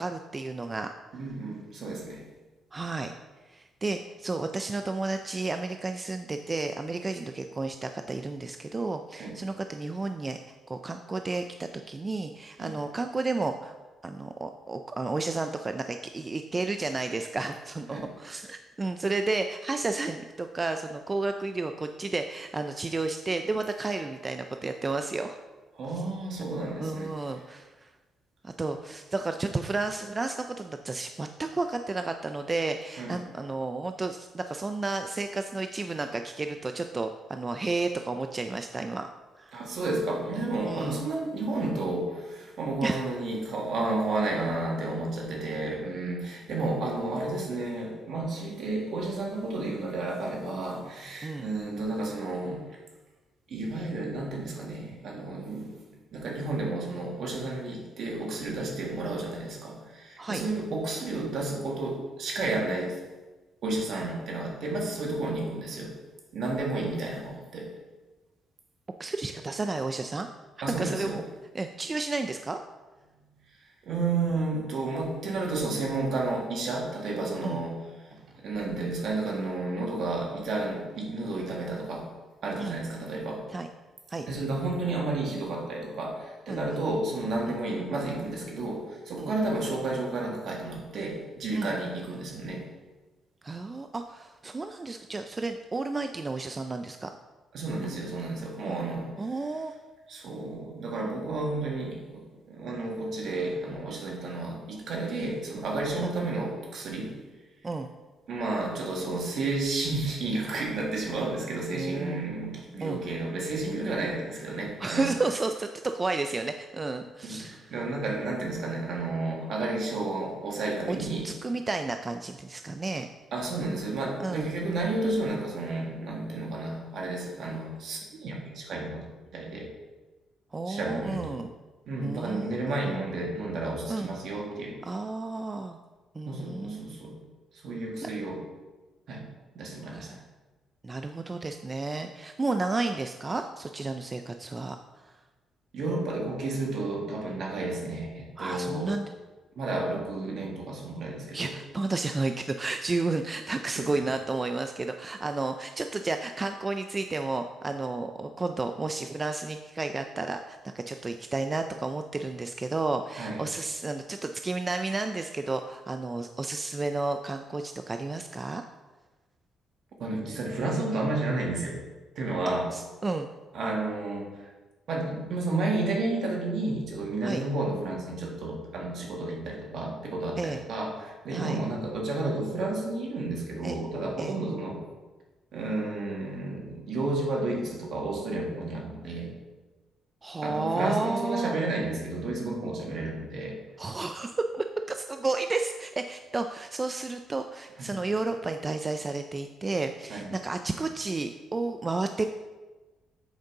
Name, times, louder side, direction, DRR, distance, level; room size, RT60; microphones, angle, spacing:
voice 1, 0.0-1.2 2.7-3.1 3.5-10.4 10.7-13.7 14.0-25.4 26.8-27.9 28.4-39.1 39.4-39.6 40.6-41.0 42.8-43.0 51.2-51.5 60.2-60.4 69.0-70.3 70.7-71.2 71.5-72.6 77.4-77.6 82.6-82.8 83.5-83.7 84.1-84.3 86.5-86.8 87.5-87.6 89.2-89.3 91.5-91.8 93.4-97.1 98.7-98.8 99.2-99.7 106.0-106.1 107.6-107.9 111.7-112.2 112.8-113.0 114.8-117.7 120.9-123.1 124.2-124.5 130.5-131.5 132.0-132.8 133.9-134.1 134.8-135.8 136.1-136.9 138.0-138.1 139.9-140.3 140.8-144.8 145.0-145.1 148.4-149.1 151.3-168.6 172.5-173.3 177.2-177.4 180.4-180.6 181.3-181.6 183.6-183.8 184.2-184.4 190.2-191.6 193.8-202.2, right 3 dB, 25° right, 6 dB, 0.4 m, -32 dB
voice 2, 1.1-2.2 9.2-9.4 12.6-12.7 17.9-18.1 25.8-27.1 33.0-33.2 39.5-52.6 53.5-55.8 56.1-63.0 63.6-66.0 66.3-67.7 70.6-71.2 73.8-82.1 82.4-83.5 84.3-92.7 97.5-99.1 100.1-107.2 108.3-115.1 117.2-121.3 123.3-129.7 130.7-131.4 131.9-134.8 136.3-137.2 137.6-138.4 139.1-139.2 139.6-140.2 145.7-148.9 149.6-151.5 153.8-154.0 163.2-163.4 170.0-171.8 172.2-172.7 173.5-174.5 174.9-184.8 185.5-189.3 190.4-193.6 197.8-198.0 200.1-200.3, right 2 dB, 65° right, -1 dB, 1.9 m, -32 dB
8.0 x 5.1 x 3.8 m, 1.2 s
cardioid pair, 90°, 0 cm